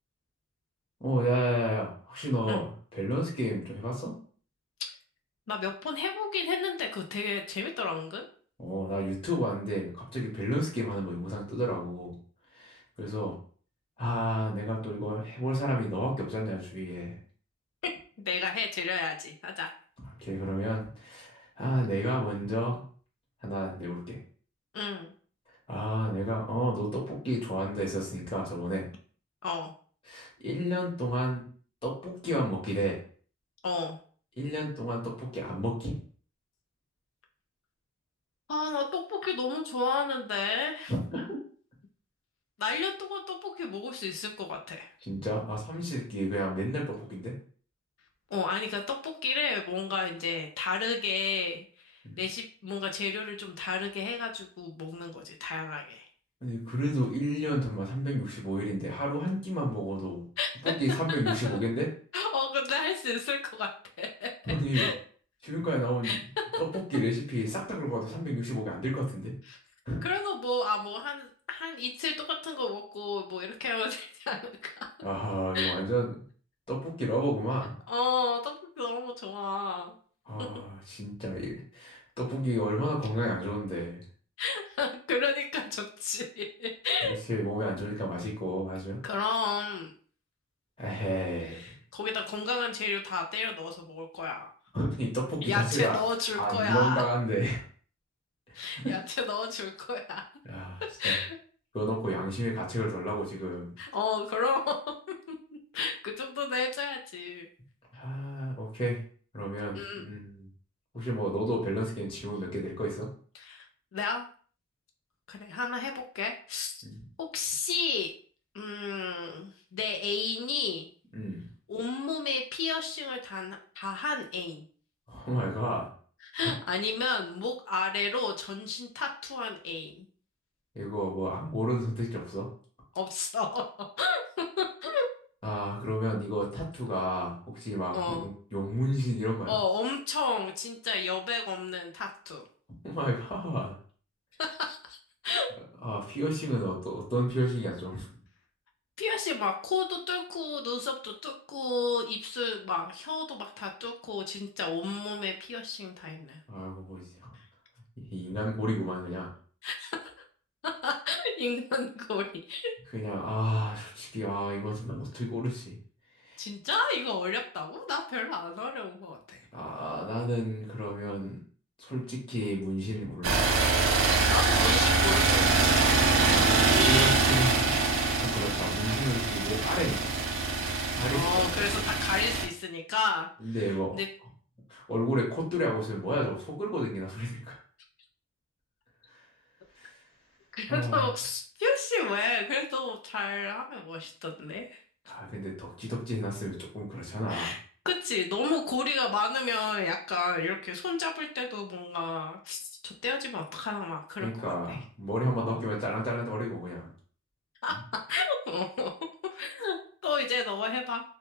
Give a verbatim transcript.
어, 야야야. 혹시 응. 너 밸런스 게임 좀 해봤어? 나 몇 번 해보긴 했는데 그거 되게 재밌더라, 은근? 어, 나 유튜브 하는데 갑자기 밸런스 게임 하는 거 영상 뜨더라고. 그래서, 아, 내가 또 이거 해볼 사람이 너밖에 없잖냐, 주위에. 내가 해드려야지. 하자. 오케이, 그러면, 아, 내가 먼저 하나 내볼게. 응. 아, 내가, 어, 너 떡볶이 좋아한다 했었으니까 저번에 어. 일 년 동안 떡볶이만 먹기 대 어. 일 년 동안 떡볶이 안 먹기. 아, 나 떡볶이 너무 좋아하는데. 나 일 년 동안 떡볶이 먹을 수 있을 것 같아. 진짜? 아, 삼시세끼 그냥 맨날 떡볶인데? 어, 아니, 그 떡볶이를 뭔가 이제 다르게, 음. 레시, 뭔가 재료를 좀 다르게 해가지고 먹는 거지, 다양하게. 아니, 그래도 일 년 정말 삼백육십오 일인데 하루 한 끼만 먹어도 떡볶이 삼백육십오 개인데? 어, 근데 할 수 있을 것 같아. 아니, 지금까지 나온 떡볶이 레시피 싹 다 긁어봐도 삼백육십오 개 안 될 것 같은데? 그래서 뭐, 아, 뭐, 한, 한 이틀 똑같은 거 먹고, 뭐, 이렇게 하면 되지 않을까? 아, 이거 완전 떡볶이 러버구만. 어, 떡볶이 너무 좋아. 아, 진짜. 이 떡볶이 얼마나 건강에 안 좋은데. 그러니까 좋지. 그렇지, 몸에 안 좋으니까 맛있고, 아주. 그럼, 에헤이. 거기다 건강한 재료 다 때려 넣어서 먹을 거야. 이 떡볶이 야채 자체가 넣어줄 안 거야. 건강한데. 야채 넣어줄 거야. 야, 진짜. 그거 놓고 양심의 가책을 덜라고 지금. 어, 그럼. 그 정도는 해줘야지. 아, 오케이. 그러면, 음, 음, 혹시 뭐, 너도 밸런스 게임 질문 몇 개 낼 거 있어? 내가, 그래, 하나 해볼게. 음, 혹시, 음, 내 애인이 음. 온몸에 피어싱을 다, 다 한 애인. 오 마이 갓. 아니면 목 아래로 전신 타투한 애인. 이거 뭐, 안 고르는 선택지 없어? 없어. 아, 그러면 이거 타투가 혹시 막 용, 어, 용문신 이런 어, 거야? 엄청 진짜 여백 없는 타투. 오 마이 갓. 아, 피어싱은 어떤, 어떤 피어싱이야, 좀? 피어싱 막 코도 뚫고 눈썹도 뚫고 입술 막 혀도 막 다 뚫고 진짜 온몸에 피어싱 다 있는. 아이고, 뭐, 이제. 이 인간 고리구만, 그냥. 인간고리. 그냥, 아, 솔직히, 아, 이거 정말 어떻게 고르지? 진짜? 이거 어렵다고? 나 별로 안 어려운 것 같아. 아, 나는 그러면 솔직히 문신을 골라. 나도 문신 고를 것 같아. 피어싱, 좀 그렇다. 문신은 솔직히 목 아래, 아래 어, 있어. 그래서 다 가릴 수 있으니까. 근데 뭐, 근데 얼굴에 콧뚜리 하고 있으면 뭐야, 저거 속 긁고 댕기나 소리니까. 그래도 아, 피어싱 왜? 그래도 잘 하면 멋있던데. 아, 근데 덕지덕지 해놨으면 조금 그렇잖아. 그치? 너무 고리가 많으면 약간 이렇게 손 잡을 때도 뭔가 저 떼어지면 어떡하나 막 그럴 것 같아. 그러니까, 머리 한번 넘기면 짤랑짤랑 거리고, 그냥. 또 이제 너 해봐.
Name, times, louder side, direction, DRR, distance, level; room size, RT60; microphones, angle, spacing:
voice 1, 1.0-4.1 8.6-12.2 12.5-13.3 14.0-17.2 20.2-22.8 23.4-24.2 25.7-28.9 30.1-31.4 31.8-33.0 34.4-35.9 40.9-41.4 45.0-47.3 52.0-52.2 56.4-60.2 60.6-61.9 64.5-64.9 65.4-66.2 66.6-69.3 69.9-70.0 75.0-76.1 76.7-77.7 80.3-84.0 87.0-89.0 90.8-91.7 94.7-96.0 96.3-97.6 98.5-99.0 100.4-101.1 101.7-103.8 107.9-109.0 109.3-110.5 110.9-113.1 116.8-117.0 121.1-121.5 125.1-125.9 126.4-126.5 130.7-132.5 135.4-139.5 142.8-143.7 145.8-148.1 156.5-157.1 158.0-159.3 162.9-165.8 166.3-166.4 169.5-171.4 171.8-173.4 176.2-180.1 180.9-181.8 183.4-183.9 184.7-187.6 189.8-189.9 190.7-191.1 195.1-197.5 204.2-206.9 207.7-207.8, equal, 30° left, -3 dB, 0.8 m, -32 dB
voice 2, 5.5-8.2 18.3-19.7 24.7-25.1 29.4-29.7 33.6-34.0 38.5-40.9 42.6-44.9 48.3-51.6 52.2-56.1 60.4-60.5 61.3-61.6 62.1-63.7 64.0-64.9 66.0-66.2 69.5-69.6 70.0-74.4 74.6-74.7 75.5-75.7 77.9-79.9 84.4-87.1 89.0-89.9 91.5-94.5 95.4-97.0 98.5-99.0 99.3-100.2 101.0-101.4 103.8-104.7 105.3-105.4 105.7-107.5 109.7-110.0 113.5-113.6 113.9-114.3 115.3-116.8 117.2-118.1 118.5-120.9 121.7-124.6 126.3-130.0 133.0-133.6 134.0-134.2 134.6-135.1 137.9-138.2 139.5-142.4 144.4-145.0 145.2-145.5 149.0-156.4 159.6-160.0 160.8-162.7 166.4-169.4 174.3-175.8 181.1-183.3 183.5-183.7 183.9-184.1 190.5-194.8 197.3-197.6 197.9-204.8 205.4-205.6 207.6-207.7 208.1-208.9 209.3-209.8 210.0-211.0, left 5 dB, 85° left, 3 dB, 0.4 m, -32 dB
sound 1, 173.2-182.5, right 3 dB, 80° right, 0.4 m, -24 dB
2.1 x 2.1 x 2.9 m, 0.43 s
head